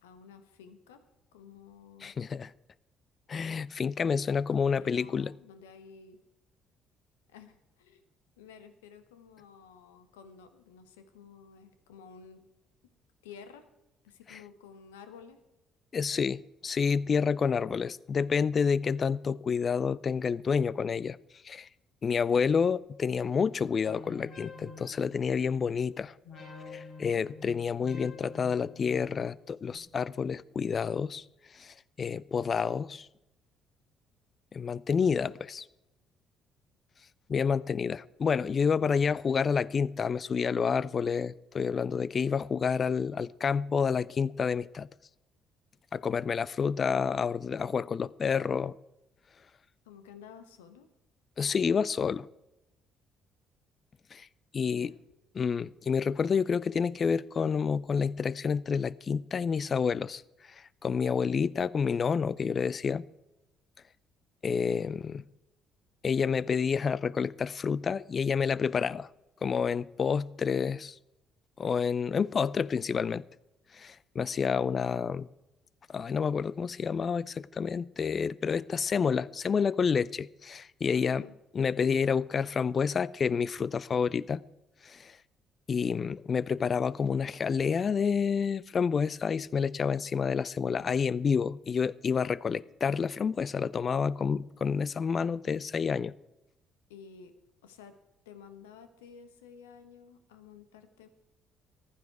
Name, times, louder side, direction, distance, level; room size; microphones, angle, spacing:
voice 1, 0.0-1.0 1.3-2.1 4.5-6.2 7.3-8.0 8.4-12.4 13.2-13.7 14.0-15.4 22.1-22.4 49.8-50.9 54.6-54.9 80.9-81.3 96.9-97.3 97.6-98.0 98.2-101.1, left 6 dB, 75° left, 1.0 m, -52 dB
voice 2, 2.0-2.5 3.3-5.3 14.3-14.4 15.9-21.2 21.4-21.7 22.0-26.1 26.7-31.2 31.5-33.1 34.5-35.7 37.3-44.9 45.9-48.7 51.4-52.3 54.1-54.3 54.5-54.9 55.4-60.2 60.5-63.1 64.4-65.2 66.0-69.1 69.4-71.0 71.6-73.2 73.7-75.3 75.9-81.2 81.5-84.4 84.8-85.2 85.7-96.1, left 6 dB, 40° left, 0.4 m, -29 dB
sound 1, 23.8-25.8 26.2-29.8, left 4 dB, 55° left, 4.3 m, -48 dB
15.0 x 11.5 x 4.7 m
figure-of-eight pair, 50°, 0 cm